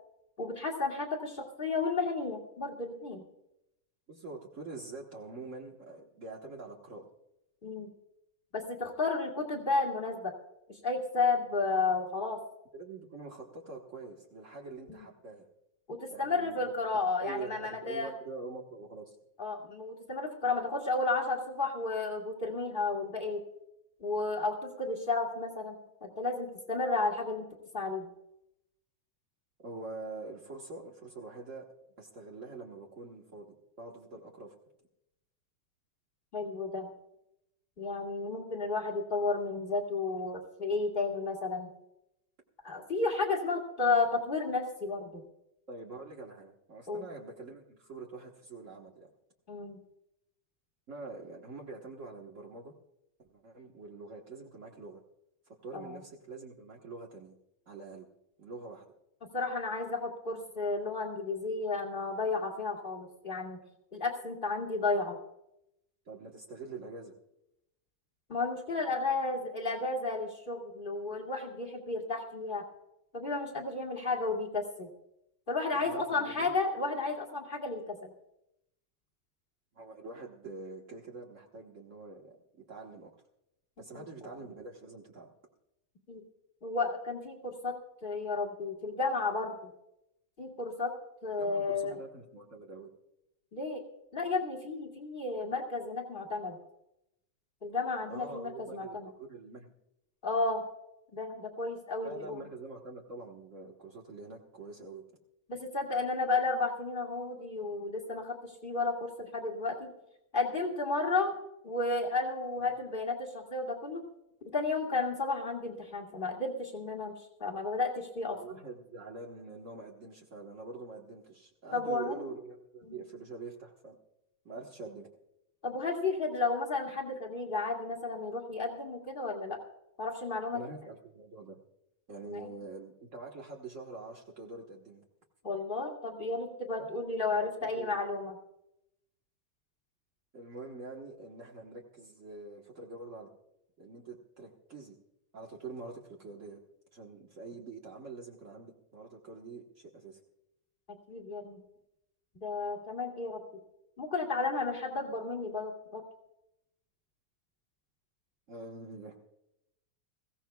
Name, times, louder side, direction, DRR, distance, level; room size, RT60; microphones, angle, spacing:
voice 1, 0.4-3.2 7.6-7.9 8.5-10.3 10.7-12.4 14.9-15.0 15.9-18.1 19.4-23.4 24.0-27.5 27.7-28.1 36.3-36.9 37.8-41.7 42.6-45.1 46.9-47.0 49.5-49.8 55.7-56.0 59.3-63.6 63.9-65.2 68.3-72.6 73.1-74.9 75.5-78.0 83.9-84.0 86.1-86.2 86.6-87.8 88.0-89.5 90.4-90.9 91.2-92.0 93.5-93.8 94.1-96.6 97.6-99.1 100.2-100.6 101.1-102.4 105.5-109.9 110.3-111.4 111.6-114.0 114.5-117.1 117.4-118.4 121.7-122.3 122.8-123.0 125.6-129.6 130.0-130.6 132.3-132.5 135.4-138.4 151.1-151.6 152.4-153.4 154.0-156.0, left 3 dB, 20° left, -1 dB, 1.7 m, -32 dB
voice 2, 4.1-7.1 12.7-15.5 16.1-16.7 17.2-19.1 29.6-31.6 32.0-34.5 45.7-49.1 50.9-52.7 53.2-55.0 55.6-57.3 57.7-58.1 58.4-58.9 66.0-67.1 74.2-74.3 75.7-76.5 79.7-82.4 82.7-83.1 83.8-85.3 91.4-92.9 98.1-99.7 102.0-105.0 118.3-124.0 124.4-125.1 130.5-131.6 132.1-135.0 136.8-136.9 137.3-138.0 140.3-143.3 143.8-145.0 145.3-146.6 146.9-150.2 158.5-159.2, right 3 dB, 80° right, -1 dB, 0.6 m, -45 dB
21.5 x 16.0 x 2.3 m, 0.84 s
omnidirectional pair, 3.6 m